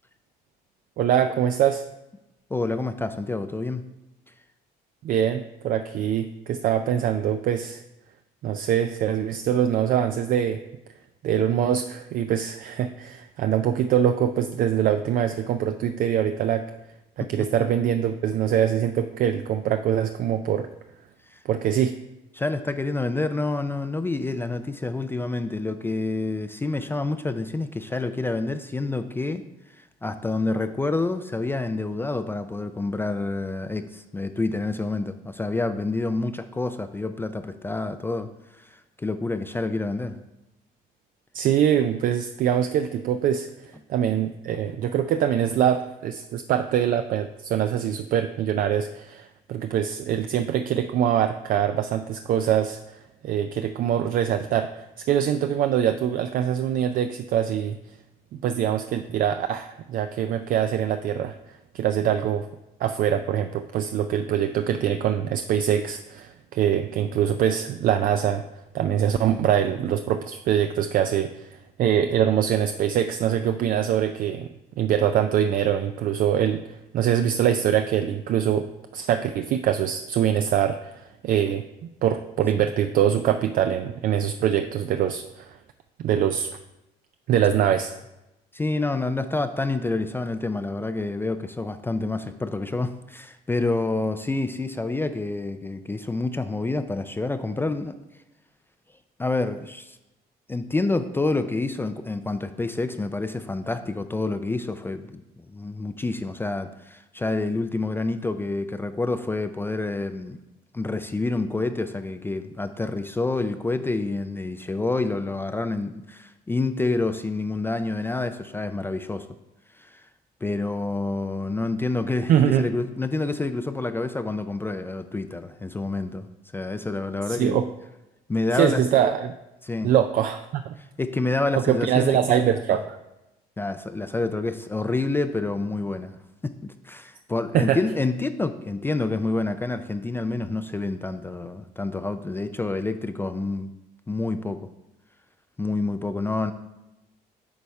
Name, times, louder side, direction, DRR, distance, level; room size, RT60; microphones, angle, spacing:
voice 1, 1.0-1.8 5.0-7.8 8.4-10.6 11.2-16.7 17.2-20.7 21.5-22.0 41.3-53.0 53.2-57.8 58.3-61.4 61.7-62.5 62.8-68.4 68.7-74.5 74.8-81.6 82.0-85.6 86.0-86.5 87.3-87.9 122.3-122.6 127.3-127.7 128.5-129.3 129.8-130.7 131.6-133.0 137.5-137.8, right 9 dB, 55° right, 9 dB, 0.4 m, -23 dB
voice 2, 2.5-3.8 17.2-17.5 21.3-21.4 22.3-29.4 29.7-40.2 88.5-97.9 99.2-100.0 100.5-110.4 110.7-119.3 119.7-120.1 120.4-126.3 126.5-127.6 128.3-128.8 129.6-129.9 131.0-132.6 133.6-136.1 136.4-143.7 144.1-144.6 145.6-146.5, left 2 dB, 15° left, 9 dB, 0.4 m, -28 dB
8.6 x 3.5 x 5.3 m, 0.96 s
cardioid pair, 110°, 17 cm